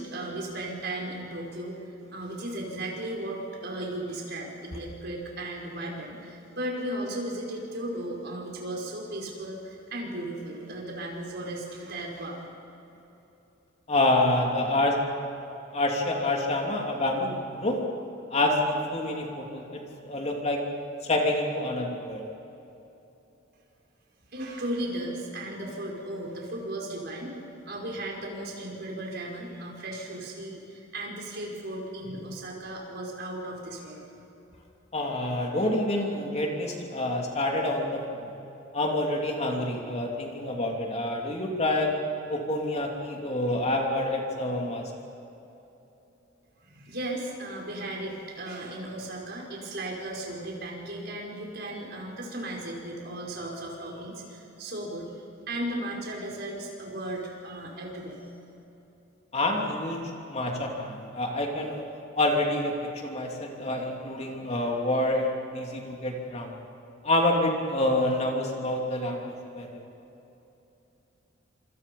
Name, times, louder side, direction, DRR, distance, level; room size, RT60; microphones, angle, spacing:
voice 1, 0.0-1.8 2.1-12.4 24.3-27.3 27.7-34.0 46.6-55.1 55.5-58.2, right 1 dB, 55° right, -2 dB, 5.4 m, -36 dB
voice 2, 13.9-15.0 15.7-17.8 18.3-20.6 21.0-22.2 34.9-38.3 38.7-41.9 42.3-44.8 59.3-60.0 60.3-61.8 62.2-62.7 63.0-66.5 67.0-69.8, left 1 dB, 35° left, 0 dB, 3.1 m, -27 dB
27.0 x 25.5 x 5.6 m, 3.0 s
head